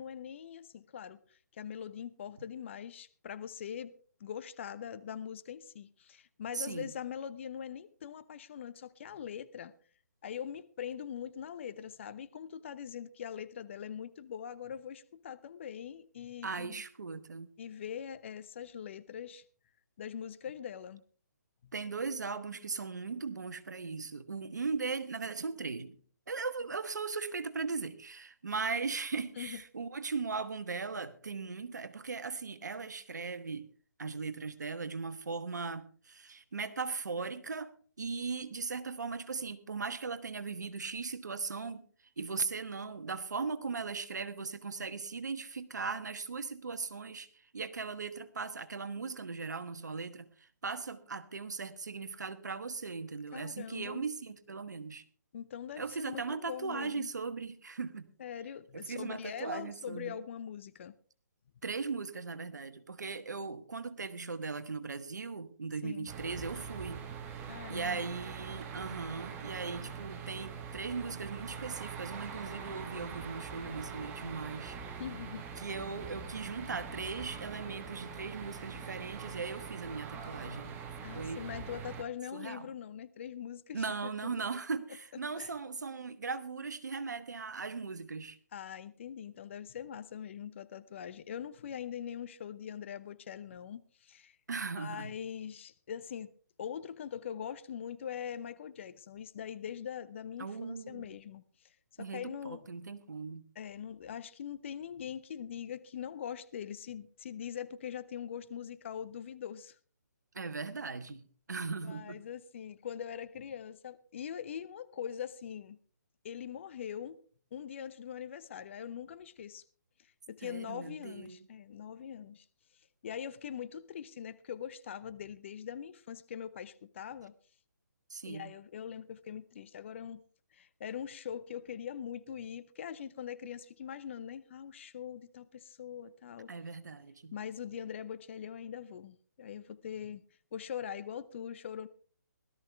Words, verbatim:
Não é nem assim, claro, que a melodia importa demais para você gostar da, da música em si. Mas Sim. às vezes a melodia não é nem tão apaixonante, só que a letra, aí eu me prendo muito na letra, sabe? E como tu tá dizendo que a letra dela é muito boa, agora eu vou escutar também e, ah, escuta. e ver essas letras das músicas dela. Tem dois álbuns que são muito bons para isso. Um deles, na verdade, são três. Eu, eu, eu sou suspeita para dizer. Mas o último álbum dela tem muita... É porque, assim, ela escreve as letras dela de uma forma metafórica e, de certa forma, tipo assim, por mais que ela tenha vivido X situação e você não, da forma como ela escreve, você consegue se identificar nas suas situações e aquela letra passa, aquela música no geral, não só a letra, passa a ter um certo significado para você, entendeu? Caramba. É assim que eu me sinto, pelo menos. Então deve eu fiz até uma tatuagem bom, sobre. Sério? Eu fiz sobre uma tatuagem ela ou sobre, sobre alguma música? Três músicas, na verdade. Porque eu, quando teve o show dela aqui no Brasil, em dois mil e vinte e três, Sim. eu fui. E aí, uh-huh, e aí, tipo, tem três músicas muito específicas. Uma, inclusive, eu ouvi ao vivo no show recentemente, mas que eu, eu quis juntar três elementos de três músicas diferentes, e aí eu fiz a minha tatuagem. Sim, mas tua tatuagem não é um livro, não, né? Três músicas. Não, não, não. Não, são, são gravuras que remetem às músicas. Ah, entendi. Então deve ser massa mesmo tua tatuagem. Eu não fui ainda em nenhum show de Andrea Bocelli, não. Mas, assim, outro cantor que eu gosto muito é Michael Jackson. Isso daí desde a da minha oh, infância mesmo. Só que aí não, pop, não tem como. É, não, acho que não tem ninguém que diga que não gosta dele. Se, se diz é porque já tem um gosto musical duvidoso. É verdade. Mas, assim, quando eu era criança... E, e uma coisa, assim... Ele morreu um dia antes do meu aniversário. Aí eu nunca me esqueço. Eu tinha é, nove anos. É, nove anos. E aí eu fiquei muito triste, né? Porque eu gostava dele desde a minha infância. Porque meu pai escutava. Sim. E aí eu, eu lembro que eu fiquei muito triste. Agora, um, era um show que eu queria muito ir. Porque a gente, quando é criança, fica imaginando, né? Ah, o show de tal pessoa, tal. É verdade. Mas o de Andrea Bocelli eu ainda vou. Aí eu vou ter... Vou chorar igual tu, chorou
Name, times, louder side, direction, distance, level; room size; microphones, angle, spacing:
voice 1, 0.0-3.9 4.2-9.7 10.2-16.8 17.6-19.4 20.0-21.0 21.6-21.7 29.4-29.6 53.3-54.1 55.3-57.1 58.2-60.9 65.8-66.1 67.5-68.0 75.0-75.4 75.8-75.9 81.0-84.3 85.4-85.5 88.5-94.4 94.7-96.3 96.6-101.4 102.0-102.6 103.5-109.8 111.9-115.8 116.2-117.2 117.5-119.6 120.3-122.4 123.0-127.3 128.2-130.2 130.5-136.5 137.3-140.2 140.5-141.9, left 8 dB, 40° left, 0.8 m, -42 dB
voice 2, 6.5-6.9 16.4-17.5 21.7-26.0 26.3-33.7 34.0-41.8 42.2-47.3 47.5-55.0 55.8-58.1 58.7-60.2 61.6-67.1 67.7-74.8 75.6-80.8 81.1-81.4 82.3-82.7 83.7-88.4 94.5-95.1 100.4-101.1 102.0-103.4 110.3-112.2 120.4-121.4 128.1-128.5 136.5-137.3, right 4 dB, 70° right, 1.2 m, -38 dB
sound 1, 66.1-82.0, right 6 dB, 15° right, 1.3 m, -43 dB
17.0 x 13.0 x 3.4 m
figure-of-eight pair, 145°, 10 cm